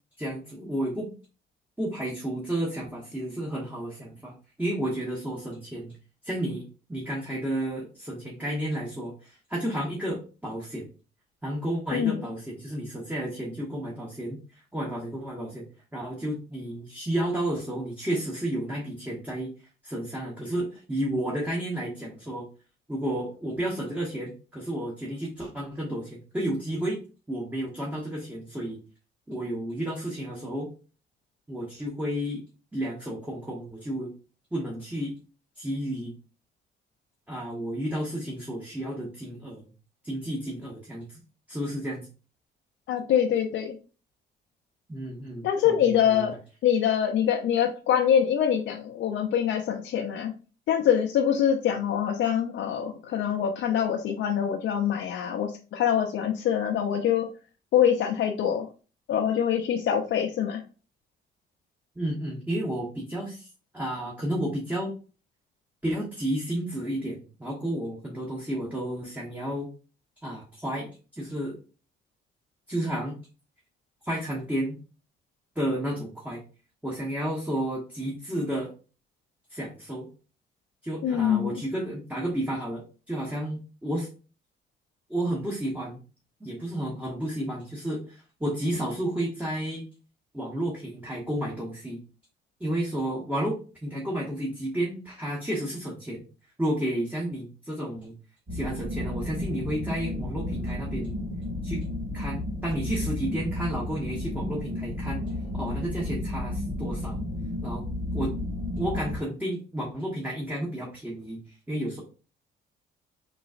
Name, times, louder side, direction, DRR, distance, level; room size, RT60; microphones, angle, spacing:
voice 1, 0.2-1.1 1.8-5.9 6.2-6.6 6.9-10.9 11.4-14.4 14.7-15.7 15.9-19.5 19.8-22.5 22.9-27.0 27.3-28.8 29.3-30.7 31.5-32.4 32.7-34.1 34.5-35.1 35.6-36.2 37.3-39.7 40.0-41.2 41.5-42.1 44.9-46.3 61.9-63.5 63.7-64.9 65.8-69.7 70.2-71.5 72.7-73.2 74.0-74.8 75.5-76.4 76.8-78.7 79.5-80.1 80.8-84.1 85.1-86.0 86.4-89.8 90.3-92.0 92.6-96.2 96.6-98.1 98.5-101.2 101.6-101.8 102.1-105.2 105.5-107.2 107.6-107.8 108.1-108.3 108.8-112.0, right 1 dB, 10° right, -3 dB, 1.1 m, -32 dB
voice 2, 42.9-43.8 45.4-46.3 46.6-50.3 50.7-57.3 57.7-58.7 59.1-60.6 81.0-81.5, left 9 dB, 75° left, 2 dB, 0.6 m, -24 dB
sound 1, 98.5-109.2, left 1 dB, 30° right, 2.3 m, -32 dB
3.9 x 3.9 x 2.4 m, 0.36 s
cardioid pair, 90°, 20 cm